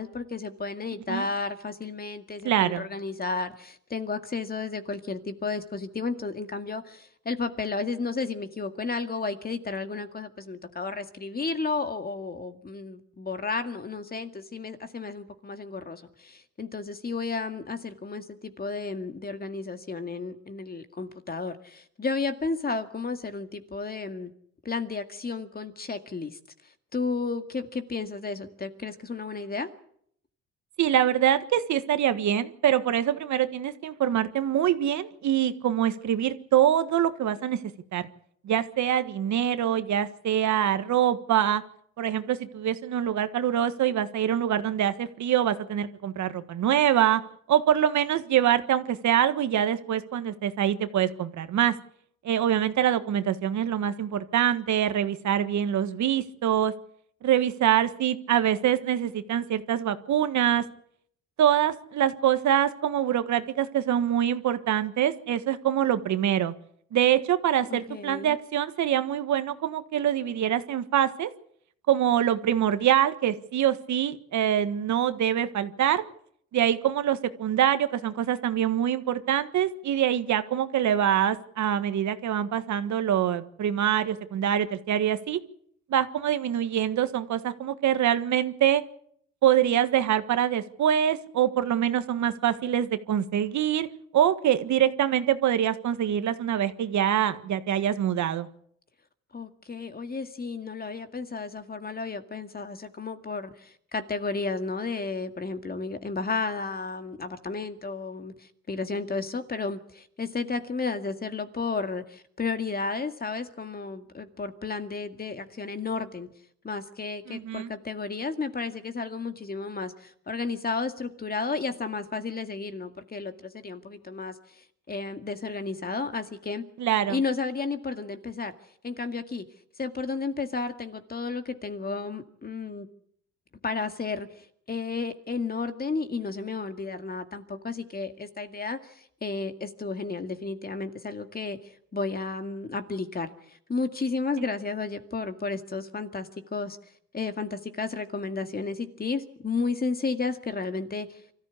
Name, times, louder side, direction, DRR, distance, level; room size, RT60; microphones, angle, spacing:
voice 1, 0.0-24.3 24.6-26.4 26.9-29.7 67.7-68.4 99.3-116.3 116.6-126.6 127.1-128.5 128.8-129.4 129.8-132.9 133.6-146.8 147.1-151.2, left 4 dB, 30° left, 8 dB, 2.1 m, -32 dB
voice 2, 2.4-2.8 30.8-37.6 37.9-38.0 38.4-41.6 42.0-47.2 47.5-51.7 52.2-56.7 57.2-60.6 61.4-66.5 66.9-71.3 71.9-76.0 76.5-85.4 85.9-88.8 89.4-93.9 94.1-98.5 117.3-117.7 126.8-127.2, right 10 dB, 70° right, 11 dB, 1.6 m, -24 dB
24.5 x 14.5 x 8.4 m, 0.66 s
cardioid pair, 90°, 30 cm